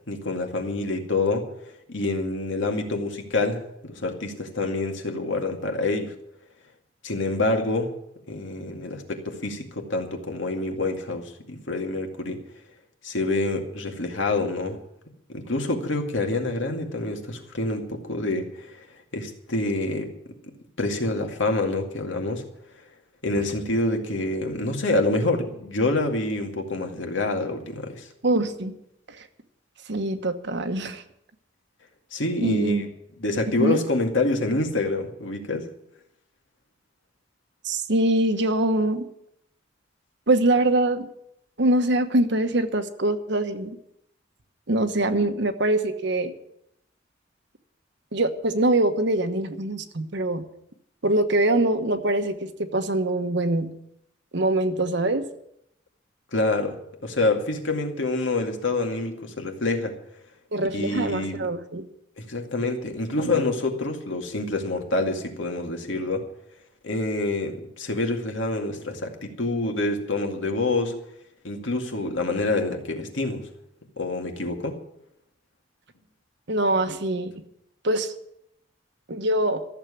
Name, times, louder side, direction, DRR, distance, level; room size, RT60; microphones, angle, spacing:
voice 1, 0.1-6.1 7.0-7.9 8.3-12.4 13.0-14.8 15.3-18.9 19.1-20.1 20.8-22.4 23.2-28.1 32.1-32.9 33.2-35.7 56.3-56.8 57.0-60.0 60.7-61.5 62.2-66.3 66.8-71.0 71.4-73.5 74.0-74.8, left 2 dB, 75° left, 4 dB, 2.2 m, -27 dB
voice 2, 28.2-28.7 29.1-29.2 29.9-31.0 32.4-32.8 33.6-33.8 37.6-39.1 40.3-41.1 41.6-43.8 44.7-46.3 48.1-50.5 51.0-53.7 54.3-55.2 60.5-61.8 76.5-77.3 77.8-78.1 79.1-79.6, right 1 dB, 65° right, 8 dB, 1.2 m, -23 dB
14.0 x 7.4 x 9.9 m, 0.77 s
head